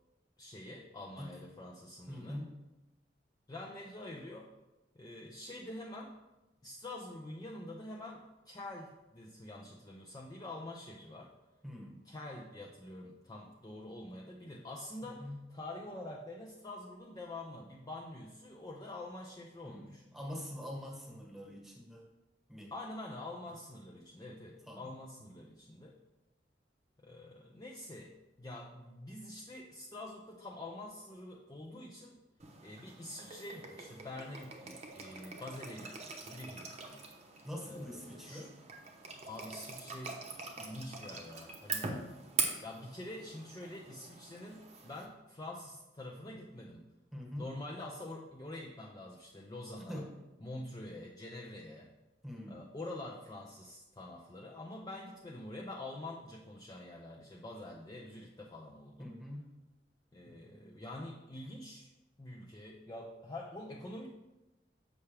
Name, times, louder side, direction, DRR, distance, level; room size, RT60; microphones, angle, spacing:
voice 1, 0.4-2.4 3.5-4.5 4.9-6.2 6.6-11.3 12.1-20.0 22.7-26.0 27.0-32.2 32.6-37.0 37.7-38.5 39.1-40.2 40.6-42.0 42.6-46.9 47.4-50.0 50.4-51.9 52.5-59.2 60.1-61.9 62.2-64.1, left 1 dB, 20° left, -3 dB, 0.5 m, -46 dB
voice 2, 2.1-2.5 11.6-12.0 15.0-15.4 19.6-22.1 22.5-22.7 24.7-24.9 37.4-38.5 47.1-47.4 49.9-50.1 52.2-52.6 59.0-59.4 60.2-60.4, left 1 dB, ahead, -2 dB, 1.4 m, -44 dB
sound 1, 32.4-45.0, right 4 dB, 35° right, 0.8 m, -43 dB
7.0 x 5.6 x 3.3 m, 1.0 s
head